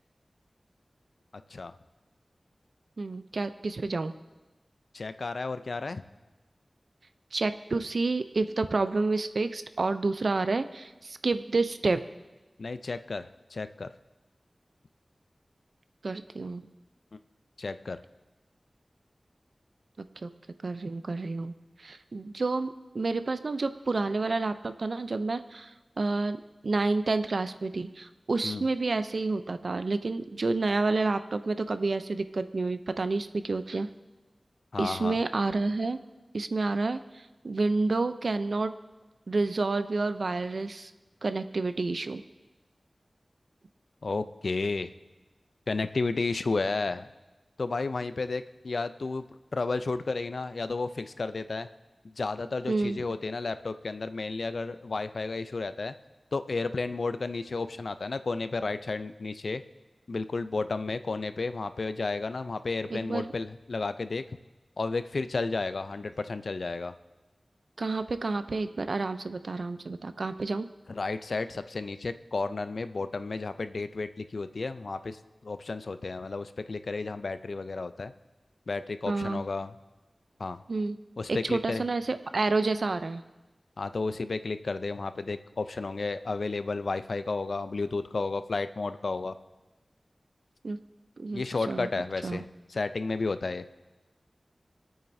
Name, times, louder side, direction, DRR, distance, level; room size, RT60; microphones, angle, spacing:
voice 1, 3.0-4.1 7.3-12.0 16.0-16.7 20.0-20.3 20.6-21.5 21.8-25.7 26.0-33.9 34.8-36.0 36.3-38.7 39.3-40.9 41.2-42.2 52.7-53.0 62.9-63.3 67.8-70.7 79.1-79.4 80.7-81.0 81.3-83.2 90.6-90.8 91.2-92.4, right 3 dB, 75° right, 11 dB, 0.5 m, -29 dB
voice 2, 4.9-6.0 12.6-13.9 17.6-18.0 28.4-28.6 34.7-35.2 44.0-44.9 45.7-47.1 47.6-49.2 49.5-51.7 52.2-55.9 56.3-59.6 60.1-64.2 64.8-66.9 70.9-78.1 78.7-79.7 80.4-80.6 81.2-81.8 83.8-89.3 91.3-92.4 92.7-93.6, left 3 dB, 80° left, 11 dB, 0.4 m, -32 dB
26.0 x 8.8 x 2.7 m, 1.1 s
wide cardioid pair, 70°, 0 cm